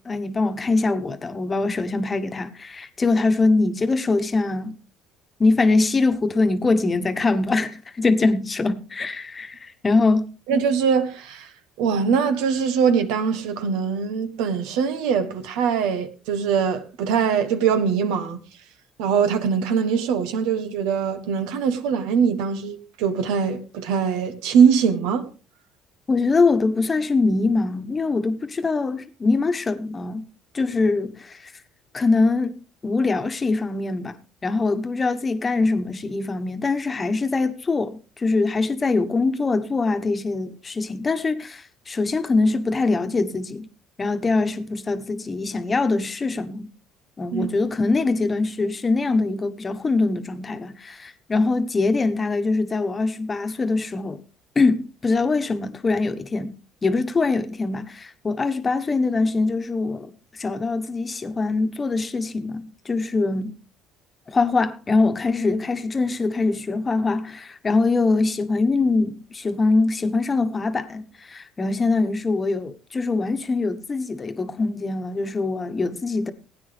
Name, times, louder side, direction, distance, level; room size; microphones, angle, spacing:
voice 1, 0.0-4.8 5.4-10.3 26.1-30.2 30.5-31.5 31.9-32.5 32.8-43.7 44.0-46.7 47.2-54.2 54.5-56.6 56.8-63.6 64.3-76.3, left 3 dB, 30° left, 1.2 m, -23 dB
voice 2, 10.5-11.5 11.8-18.4 19.0-25.3 47.3-47.5, right 6 dB, 80° right, 1.2 m, -22 dB
16.5 x 9.3 x 3.4 m
supercardioid pair, 75°, 0 cm